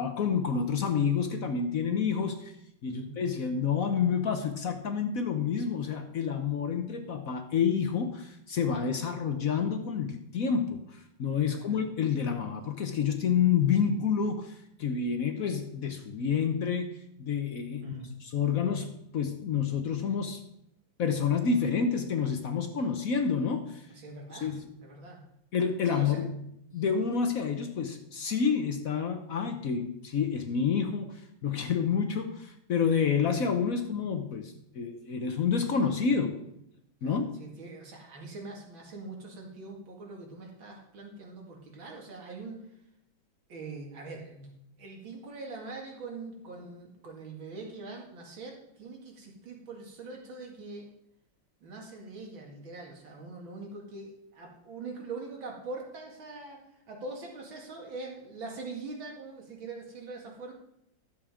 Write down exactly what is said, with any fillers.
con, con otros amigos que también tienen hijos y ellos me decían, no, a mí me pasó exactamente lo mismo, o sea, el amor entre papá e hijo se va desarrollando con el tiempo, no es como el, el de la mamá, porque es que ellos tienen un vínculo que viene pues de su vientre, de, eh, de sus órganos, pues nosotros somos personas diferentes que nos estamos conociendo, ¿no? Sí, es verdad, sí. Es verdad. El, el amor de uno hacia ellos, pues sí, está, ay, que sí, es mi hijo, lo quiero mucho, pero de él hacia uno es como, pues, eh, eres un desconocido, ¿no? Sí, sí, o sea, a mí se me hace, me hace mucho sentido un poco lo que tú me estás planteando, porque claro, o sea, hay un, eh, a ver, el vínculo de la madre con, con, con el bebé que va a nacer tiene que existir por el solo hecho de que nace de ella, literal, o sea, uno lo único que, único, lo único que aporta esa, a todo ese proceso es la semillita, si quiere decirlo de esa forma,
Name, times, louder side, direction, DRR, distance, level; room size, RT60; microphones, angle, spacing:
voice 1, 0.0-2.5 2.8-16.9 17.2-17.9 18.2-20.4 21.0-23.8 24.3-24.7 25.5-26.3 26.7-36.4 37.0-37.3, left 6 dB, 55° left, 6 dB, 1.1 m, -29 dB
voice 2, 11.4-11.8 17.8-18.1 23.9-24.5 24.8-25.2 25.9-26.2 37.0-42.6 43.5-50.9 51.6-60.5, right 3 dB, 85° right, 0 dB, 2.9 m, -43 dB
12.0 x 7.6 x 5.0 m, 0.78 s
omnidirectional pair, 2.1 m